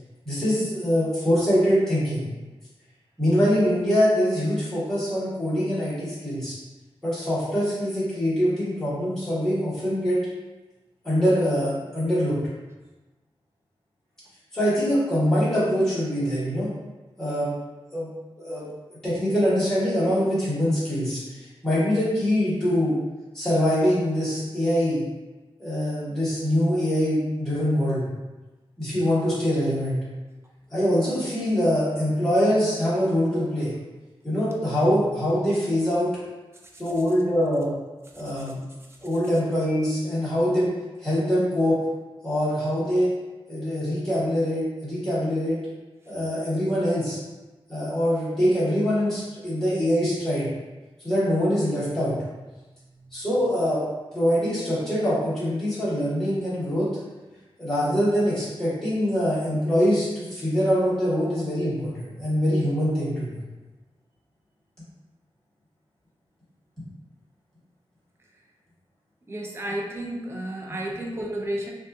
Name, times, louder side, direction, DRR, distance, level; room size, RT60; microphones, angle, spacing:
voice 1, 0.2-2.2 3.2-6.5 7.0-10.2 11.0-12.4 14.5-16.7 17.2-17.5 17.9-18.1 18.4-18.7 19.0-23.0 23.3-25.0 25.6-28.0 28.8-30.0 30.7-33.7 34.2-36.1 36.8-37.7 38.1-38.6 39.0-40.7 41.0-41.8 42.2-43.1 43.5-45.6 46.1-47.2 47.7-50.5 51.0-52.1 53.1-53.8 54.1-56.9 57.6-63.4, equal, 5° left, -12 dB, 1.3 m, -23 dB
voice 2, 69.3-71.7, right 1 dB, 25° right, 0 dB, 0.4 m, -31 dB
2.6 x 2.3 x 2.3 m, 1.1 s
wide cardioid pair, 150°, 10 cm